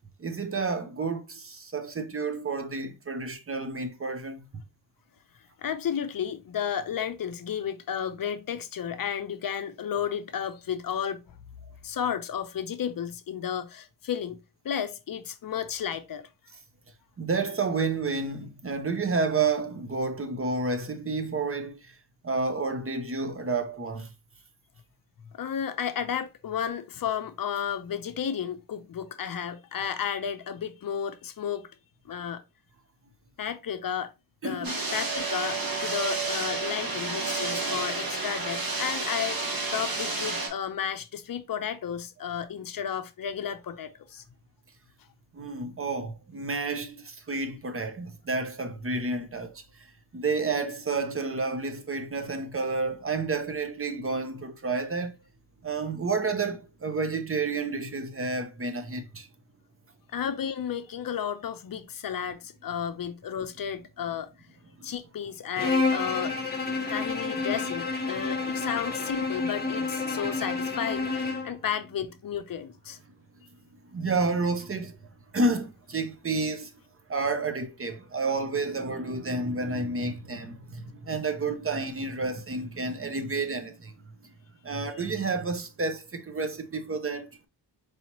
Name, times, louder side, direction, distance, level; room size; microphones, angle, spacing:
voice 1, 0.2-4.5 17.2-21.9 22.2-24.1 34.4-34.8 45.3-55.2 55.6-59.3 64.8-64.9 66.8-66.9 73.9-75.0 75.3-76.7 77.1-83.9 84.6-87.3, right 3 dB, 30° right, 0.7 m, -30 dB
voice 2, 5.6-11.4 11.8-14.4 14.6-16.3 25.3-31.7 32.1-32.4 33.4-34.1 34.4-44.2 60.1-64.3 64.8-66.4 66.9-73.0, left 8 dB, 55° left, 0.6 m, -33 dB
sound 1, 34.6-40.5, right 3 dB, 55° right, 1.7 m, -30 dB
Bowed string instrument, 65.6-71.6, left 3 dB, 25° left, 1.0 m, -29 dB
4.7 x 2.8 x 2.9 m
cardioid pair, 80°, 41 cm